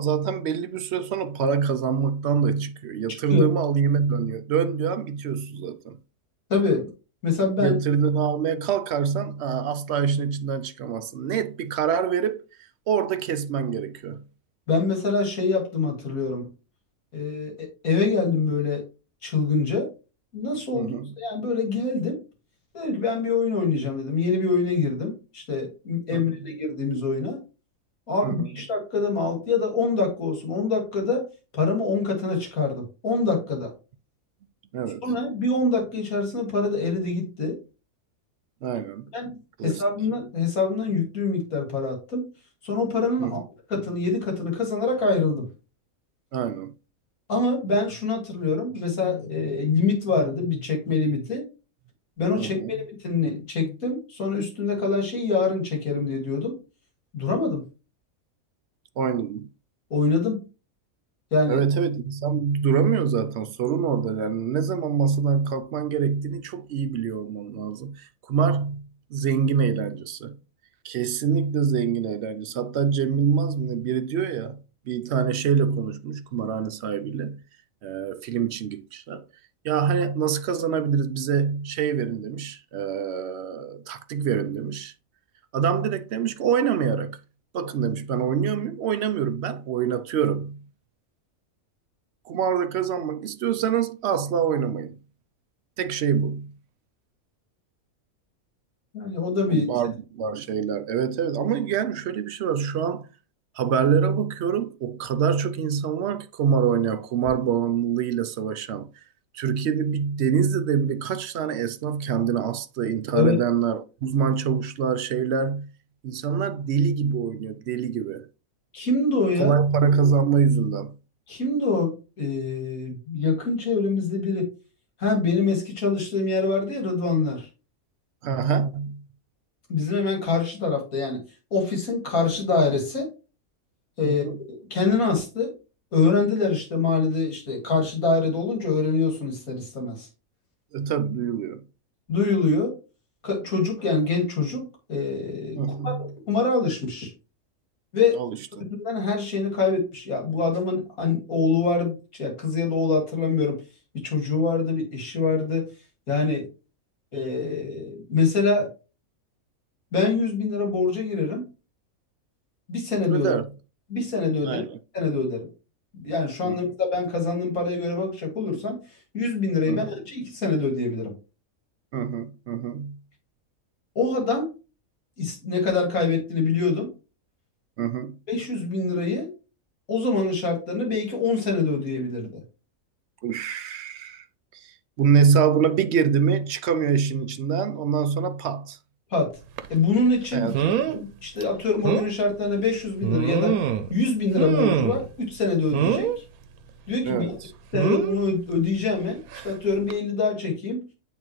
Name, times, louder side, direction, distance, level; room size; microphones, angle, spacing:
voice 1, 0.0-6.0 7.6-12.4 12.9-14.3 20.7-21.1 26.1-26.5 28.2-28.5 34.7-35.0 38.6-39.1 39.6-39.8 43.2-43.4 46.3-46.7 52.4-52.7 59.0-59.5 61.5-70.4 70.8-77.4 77.8-79.3 79.6-84.9 85.5-87.2 87.5-90.6 92.3-95.0 95.8-96.5 99.5-103.1 103.6-108.9 109.3-115.7 116.0-118.3 119.4-121.0 128.2-129.1 134.0-134.4 140.7-141.6 145.6-146.1 148.1-148.7 163.1-163.5 164.4-164.8 166.4-166.6 169.6-169.9 171.9-173.0 177.8-178.2 183.2-184.3 184.5-188.8 190.3-190.6 190.9-191.0 197.0-197.4, right 7 dB, 65° right, 0.7 m, -25 dB
voice 2, 6.5-6.9 7.2-7.8 14.7-16.5 17.1-18.8 19.2-19.9 20.3-22.2 22.7-27.4 28.1-31.2 31.6-33.7 35.0-37.6 39.1-39.4 39.6-42.3 42.6-43.4 43.7-45.4 47.3-51.4 52.2-56.6 57.1-57.6 59.9-60.4 61.3-61.6 98.9-99.7 113.1-113.4 118.7-119.5 121.3-124.5 125.0-127.5 129.7-131.2 131.5-133.1 134.0-134.2 134.7-135.5 135.9-140.1 142.1-142.8 143.2-147.1 147.9-148.2 148.7-153.6 154.0-155.6 156.1-156.5 157.1-158.7 159.9-161.4 162.7-163.3 163.9-164.6 164.9-165.5 165.9-168.8 169.1-171.1 174.0-174.5 175.2-176.9 178.3-179.3 179.9-182.4 189.1-189.3 189.7-190.5 190.9-193.6 193.9-196.2 196.9-197.4 197.7-200.8, left 4 dB, 80° left, 2.4 m, -25 dB
sound 1, 189.6-189.7 190.5-191.0 191.4-191.5 191.8-192.1 193.0-193.9 194.4-195.1 195.7-196.2 197.7-198.2 199.3-199.5 199.9-200.0, right 9 dB, 90° right, 1.1 m, -24 dB
8.6 x 3.6 x 3.0 m
omnidirectional pair, 1.5 m